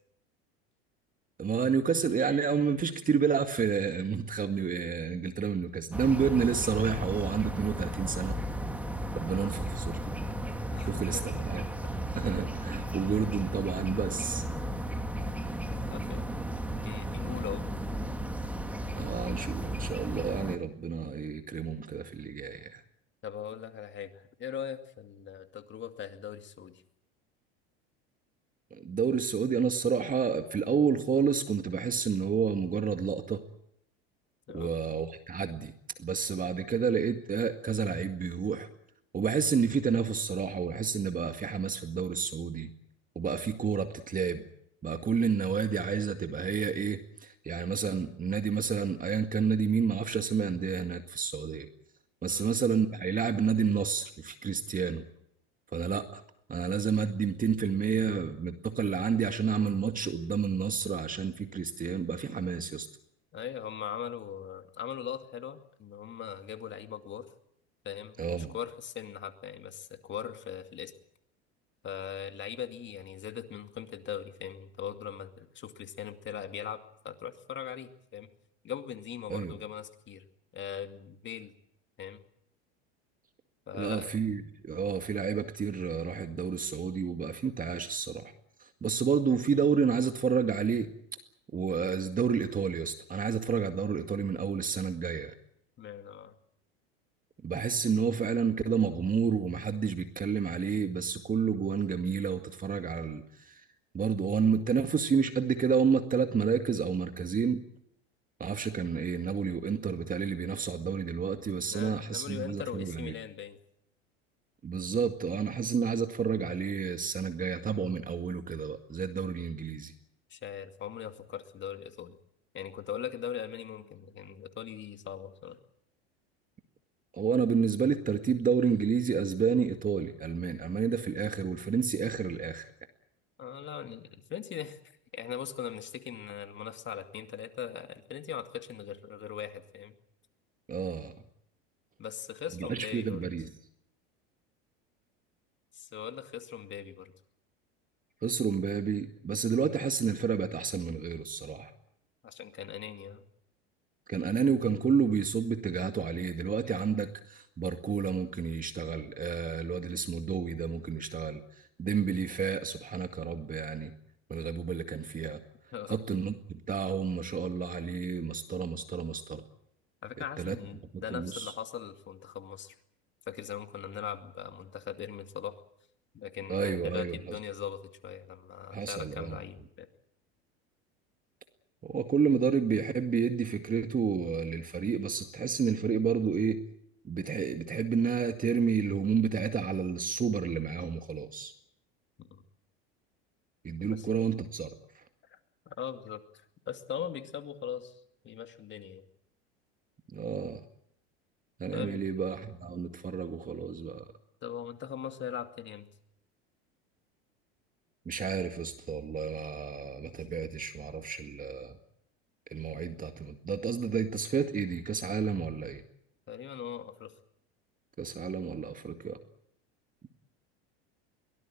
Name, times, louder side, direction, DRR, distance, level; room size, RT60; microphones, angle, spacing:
voice 1, 1.4-8.4 9.2-10.2 10.9-11.6 12.1-14.4 18.9-22.8 28.7-33.4 34.5-35.7 36.0-38.7 39.1-42.7 43.2-44.5 44.8-51.7 52.2-55.0 55.7-56.2 56.5-62.9 68.2-68.6 79.3-79.6 83.7-88.3 88.6-90.9 91.5-95.3 97.4-103.7 103.9-107.6 108.4-113.1 114.6-119.9 127.1-132.7 140.7-141.1 142.6-143.5 148.2-151.7 154.1-163.9 164.3-165.4 165.9-169.4 170.4-170.6 170.9-171.5 176.5-177.4 178.7-179.4 181.8-186.6 187.0-191.5 193.6-195.0 200.1-200.6 201.6-204.1 208.1-211.8 212.5-215.8 218.0-219.2, right 6 dB, 25° right, 8 dB, 2.0 m, -30 dB
sound 1, 5.9-20.6, right 1 dB, 5° right, 2.3 m, -34 dB
voice 2, 10.7-11.2 15.9-16.3 16.8-17.6 23.2-26.8 34.5-34.7 36.3-36.4 52.3-52.5 63.3-67.3 67.8-70.9 71.8-78.3 78.6-80.2 80.5-81.5 82.0-82.2 83.7-84.1 95.8-96.3 97.9-98.0 111.7-113.6 120.3-122.2 122.5-125.6 133.4-134.8 135.1-139.9 142.0-143.2 145.7-147.1 152.2-153.2 165.7-166.0 170.0-172.7 173.3-175.6 176.1-179.9 185.6-185.7 192.2-192.4 193.9-194.2 195.7-196.2 196.7-199.0 201.7-202.0 204.4-205.9 216.3-217.1, left 9 dB, 35° left, 8 dB, 2.4 m, -40 dB
23.0 x 18.0 x 9.1 m, 0.70 s
hypercardioid pair, 95°, 32 cm